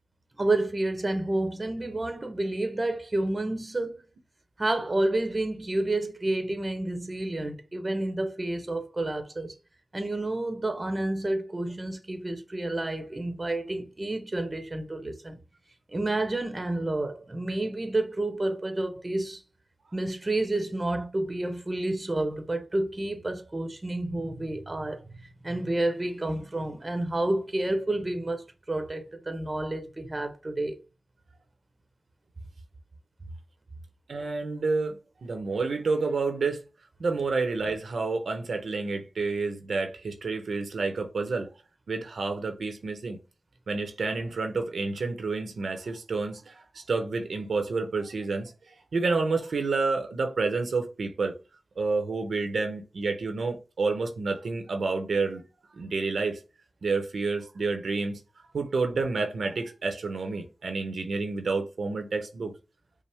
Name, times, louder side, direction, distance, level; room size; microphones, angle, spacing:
voice 1, 0.4-4.0 4.6-9.5 9.9-15.4 15.9-19.4 19.9-25.0 25.4-30.8, right 2 dB, 30° right, 0.8 m, -30 dB
voice 2, 34.1-36.6 37.0-41.5 41.9-43.2 43.7-51.3 51.8-55.4 55.7-56.4 56.8-58.2 58.5-62.5, right 4 dB, 85° right, 0.8 m, -29 dB
5.4 x 2.1 x 3.4 m
wide cardioid pair, 75°, 0 cm